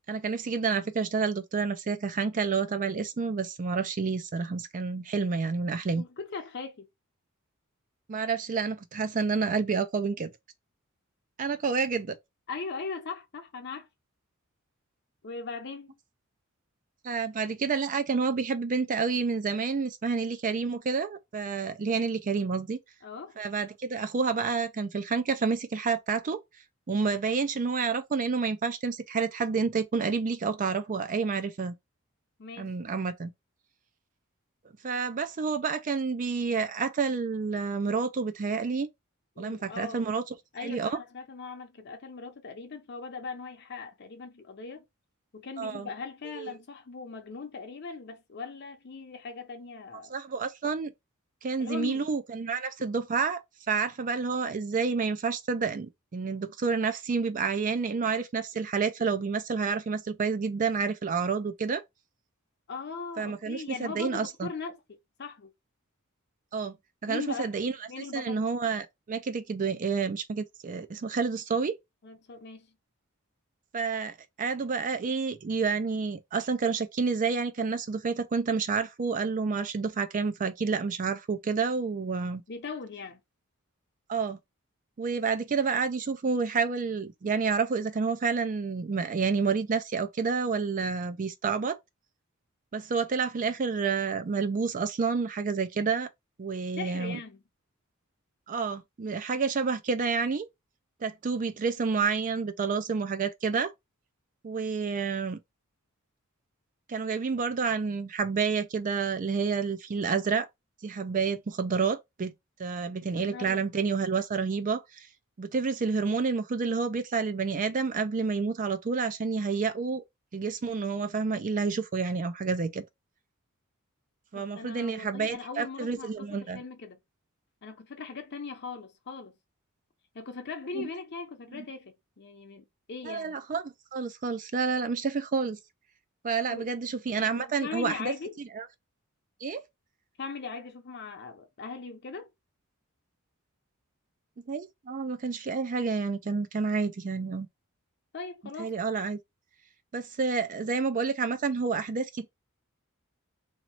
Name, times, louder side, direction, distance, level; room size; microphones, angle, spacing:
voice 1, 0.1-6.0 8.1-10.3 11.4-12.2 17.0-22.8 23.4-26.4 26.9-31.7 32.6-33.3 34.8-38.9 39.4-40.2 40.6-41.0 45.6-45.9 46.4-46.5 50.1-50.9 51.4-53.4 53.7-61.8 63.2-64.5 66.5-66.8 67.0-67.7 68.1-71.7 73.7-82.4 84.1-84.4 85.0-91.8 92.7-96.1 96.4-97.2 98.5-100.5 101.0-103.7 104.4-105.4 106.9-110.5 110.8-112.3 112.6-115.1 115.4-120.0 120.3-122.8 124.3-126.6 130.8-130.9 131.6-131.7 133.0-135.6 136.2-138.1 138.6-138.7 139.4-139.6 144.5-147.5 148.6-149.2 149.9-152.3, right 5 dB, 40° right, 0.4 m, -29 dB
voice 2, 6.0-6.9 12.5-13.9 15.2-16.0 23.0-23.4 32.4-32.7 39.4-40.1 40.5-44.8 45.3-50.1 51.6-52.1 62.7-65.5 67.1-67.5 67.9-68.5 72.0-72.7 82.5-83.2 96.8-97.4 113.1-113.6 124.3-127.0 127.6-129.3 130.1-133.4 136.5-136.8 137.3-138.4 140.2-142.3 148.1-148.8, left 4 dB, 55° left, 0.7 m, -40 dB
3.0 x 2.8 x 4.2 m
head